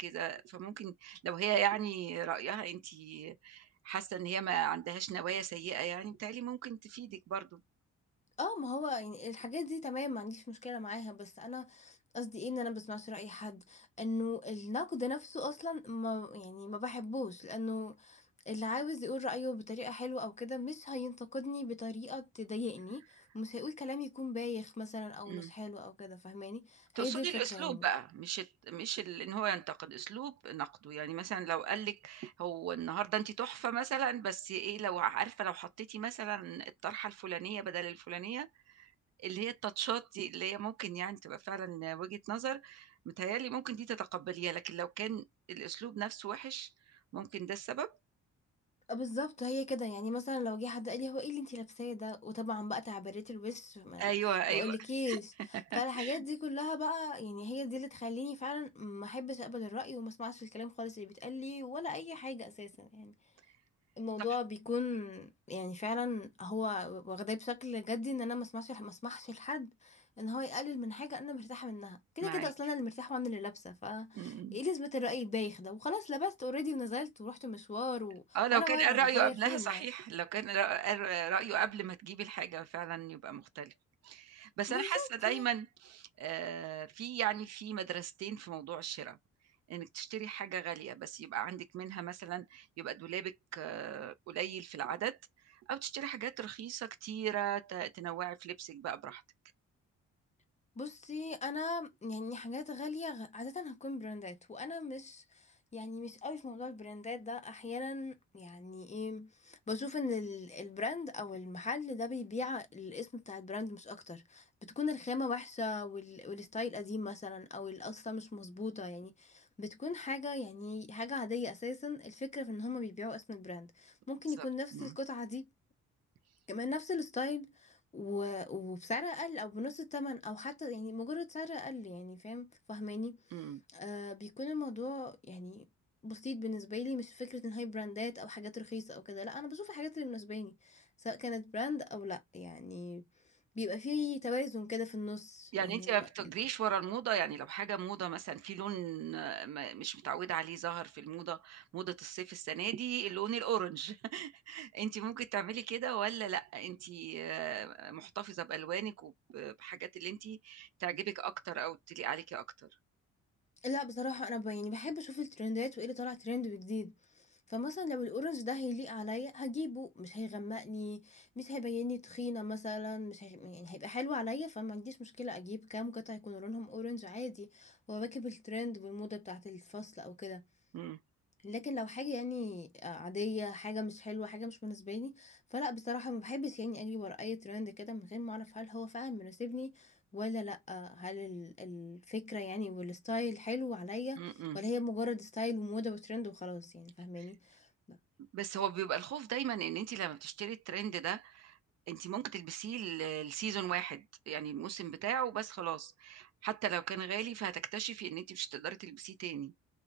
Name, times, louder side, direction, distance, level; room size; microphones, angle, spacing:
voice 1, 0.0-7.6 25.3-25.5 27.0-38.5 38.7-38.9 39.2-46.7 47.1-47.9 54.0-54.8 55.1-55.2 55.7-56.2 72.2-72.5 74.2-74.6 78.3-83.7 84.0-89.2 89.7-95.2 95.5-99.2 124.4-124.5 124.7-124.9 133.3-133.6 145.5-162.4 180.7-181.0 194.2-194.7 197.2-197.3 198.3-201.6 201.9-209.7, right 10 dB, 60° right, 0.5 m, -37 dB
voice 2, 8.4-27.9 48.9-54.1 54.5-63.2 64.0-78.2 78.5-79.8 84.7-85.4 100.8-105.5 105.7-125.5 126.5-133.2 133.7-135.7 136.0-143.0 143.5-146.1 163.6-180.4 181.4-198.0, left 3 dB, 25° left, 0.6 m, -39 dB
3.0 x 2.1 x 2.4 m
cardioid pair, 90°, 30 cm